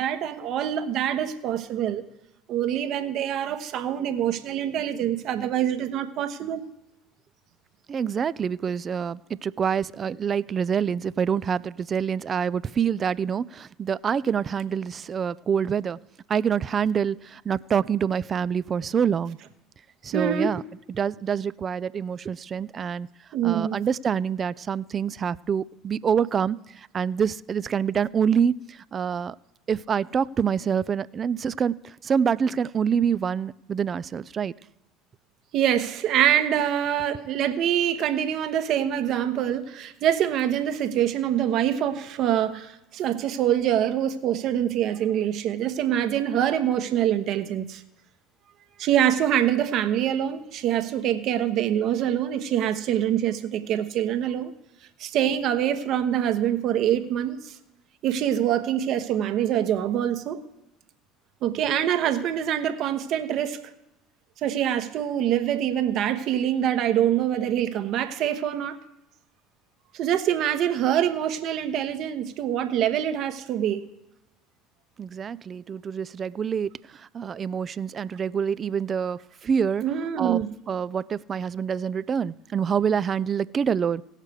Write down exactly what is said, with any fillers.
that, and all that is possible only when they are of sound emotional intelligence, otherwise it is not possible. Exactly, because uh, it requires uh, like resilience. If I don't have that resilience, I would feel that you know the I cannot handle this uh, cold weather. I cannot handle not talking to my family for so long. So yeah, it, it does does require that emotional strength and uh, Mm. understanding that some things have to be overcome, and this this can be done only uh, if I talk to myself, and, and this is can, some battles can only be won within ourselves, right? Yes, and uh, let me continue on the same example. Just imagine the situation of the wife of uh, such a soldier who was posted in Siachen Glacier. Just imagine her emotional intelligence. She has to handle the family alone. She has to take care of the in laws alone. If she has children, she has to take care of children alone. Staying away from the husband for eight months. If she is working, she has to manage her job also. Okay, and her husband is under constant risk. So she has to live with even that feeling that I don't know whether he'll come back safe or not. So just imagine her emotional intelligence to what level it has to be. Exactly, to, to just regulate uh, emotions and to regulate even the fear of Hmm. uh, what if my husband doesn't return and how will I handle the kid alone?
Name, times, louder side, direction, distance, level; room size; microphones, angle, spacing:
voice 1, 0.0-2.0 2.5-6.6 20.1-20.5 23.3-23.8 35.5-47.8 48.8-54.5 55.0-57.6 58.0-60.4 61.4-63.6 64.4-68.8 69.9-73.9 79.8-80.5, right 10 dB, 55° right, 1.2 m, -25 dB
voice 2, 7.9-16.0 16.3-19.4 20.0-20.6 20.9-23.1 23.4-29.4 29.7-34.5 75.0-79.8 80.2-80.4 80.7-84.0, right 7 dB, 35° right, 0.3 m, -26 dB
18.0 x 6.6 x 4.9 m
hypercardioid pair, 70°, 0 cm